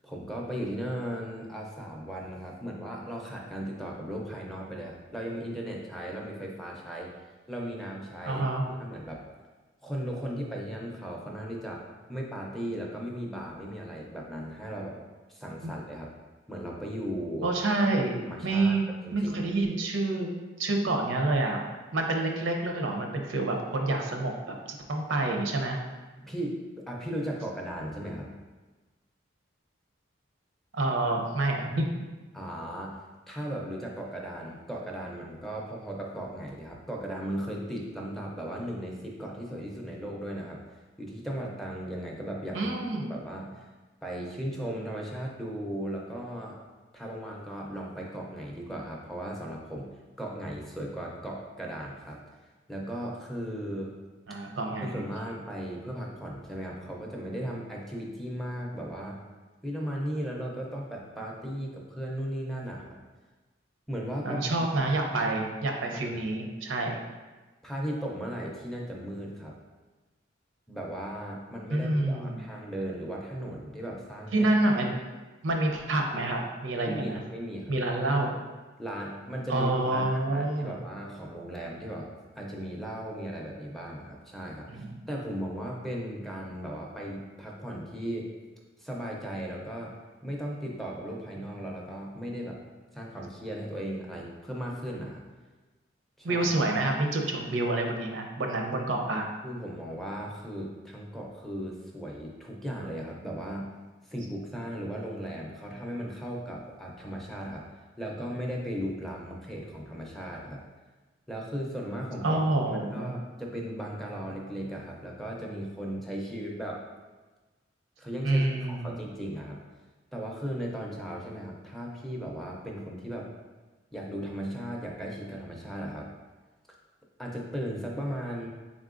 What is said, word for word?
ผมก็ไปอยู่ที่นั่นอาสามวันนะครับเหมือนว่าเราขาดการติดต่อกับโลกภายนอกไปเลยอะเรายังมีอินเทอร์เน็ตใช้เรามีไฟฟ้าใช้เรามีน้ำใช้อ่าฮะมันเหมือนแบบคนทุกคนที่ไปที่นั่นเขาค่อนข้างที่จะไม่ปาร์ตี้แล้วก็ไม่มีบาร์ไม่มีอะไรแบบนั้นให้เราแบบสังสรรค์เลยครับเหมือนเราไปอยู่อ๋อใช่ธรรมไม่ชาติแบบจไม่ริงเคยได้ยินชื่อชื่อเกาะเนี้ยเลยอ่ะมันเป็นเล็กๆเลยเหรอมันเป็นฟีลแบบคนอยากสงบแบบจะต้องไปอย่างนี้ใช่ไหมๆพี่อ่ะพี่รู้จักเกาะกระดานใช่ไหมครับ เออไม่อะ อ่าถ้าแบบรู้จักเกาะกระดานเกาะกระดานมันก็พอๆกับเกาะไหงนะครับเกาะกระดานมันเคยติดลำดับแบบว่าหนึ่งในสิบเกาะที่สวยที่สุดในโลกด้วยนะครับอยู่ที่จังหวัดตรังยังไงก็แบบอยากอืให้มแบบว่าไปชื่นชมธรรมชาติดูแล้วก็ถ้าว่างๆก็ลองไปเกาะไหงดีกว่าครับเพราะว่าสำหรับผมเกาะไหงสวยกว่าเกาะกระดานครับแล้วก็คืออ่าเกาะไงคนส่วนมากไปเพื่อพักผ่อนใช่ไหมครับเขาก็จะไม่ได้ทำแอคทิวิตี้มากแบบว่าวิเรามานี่แล้วเราก็ต้องแบบปาร์ตี้กับเพื่อนนู่นนี่นั่นอ่ะครับเหมือนว่าประมาณ อันชอบนะอยากไปอยากไปฟิลนี้ใช่พระอาทิตย์ตกเมื่อไหร่ที่นั่นจะมืดครับแบบว่ามันไม่อืได้มีแบบว่ามทางเดินหรือว่าถนนที่แบบสร้างที่ขึ้นนั่นอ่ะมันมันมีผับไหมครับมีอะไรไม่มีคอย่างนี้ไหมรับไม่มีครับมีร้านเหล้าร้านมันจะอ๋อมีร้านอาหารที่แบบว่าของโรงแรมที่แบบอาจจะมีเหล้ามีอะไรแบบนี้บ้างครับใช่ครับอืมแต่ผมมองว่าเป็นการแบบว่าไปพักผ่อนที่สบายใจแล้วก็ไม่ต้องติดต่อกับโลกภายนอกแล้วแล้วก็ไม่ได้แบบสร้างความเครียดให้ตัวเองอะไรเพิ่มมากขึ้นนะครับใช่ วิวสวยไหมครับมีจุดชมวิวอะไรบนนี้ไหมบนนั้นบนเกาะปะคือผมมองว่าคือทั้งเกาะคือสวยทุกอย่างเลยครับแบบว่าสิ่งปลูกสร้างหรือว่าโรงแรมเขาทำให้มันเข้ากับอ่ะธรรมชาติครับแล้วก็ไม่ได้ไปรุกล้ำเขตของธรรมชาติครับแล้วคือส่วนมากของอ๋อเกาะมันก็จะเป็นบังกะโลเล็กๆอะครับแล้วก็จะมีคนใช้ชีวิตแบบเขายังอืใช้ชีวิตของเขาจมริงๆอะครับแต่ว่าคือในตอนเช้าใช่ไหมครับถ้าพี่แบบว่าเป็นคนที่แบบอยากดูธรรมชาติอยากใกล้ชิดกับธรรมชาติอะครับ อาจจะตื่นสักประมาณ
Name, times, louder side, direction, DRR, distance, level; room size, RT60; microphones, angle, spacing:
voice 1, 0.0-7.1 7.5-8.5 8.8-9.2 9.8-15.0 15.3-16.1 16.5-17.5 18.3-19.5 26.1-28.3 32.3-33.0 33.3-40.6 41.0-42.7 43.1-43.7 44.0-46.6 46.9-49.9 50.2-52.2 52.7-53.9 54.8-59.2 59.6-63.0 63.9-64.4 64.8-64.9 65.9-66.1 67.6-69.5 70.7-74.5 76.8-77.7 78.8-82.1 82.4-88.3 88.8-89.9 90.2-92.6 92.9-95.2 96.2-96.5 99.4-103.7 104.1-107.6 108.0-110.6 111.3-112.4 112.7-116.8 118.0-119.6 120.1-123.3 123.9-126.1 127.2-128.5, equal, ahead, -2 dB, 0.4 m, -36 dB
voice 2, 8.3-8.6 15.6-15.7 17.4-20.3 20.6-21.6 21.9-24.5 24.9-25.8 30.7-31.9 42.5-43.1 54.3-55.1 64.2-67.0 71.7-72.5 74.3-75.0 75.4-77.2 77.7-78.4 79.5-80.8 84.7-84.9 96.2-99.3 112.2-113.1 118.2-118.9, right 2 dB, 75° right, 2 dB, 0.6 m, -28 dB
4.0 x 3.7 x 2.4 m, 1.2 s
head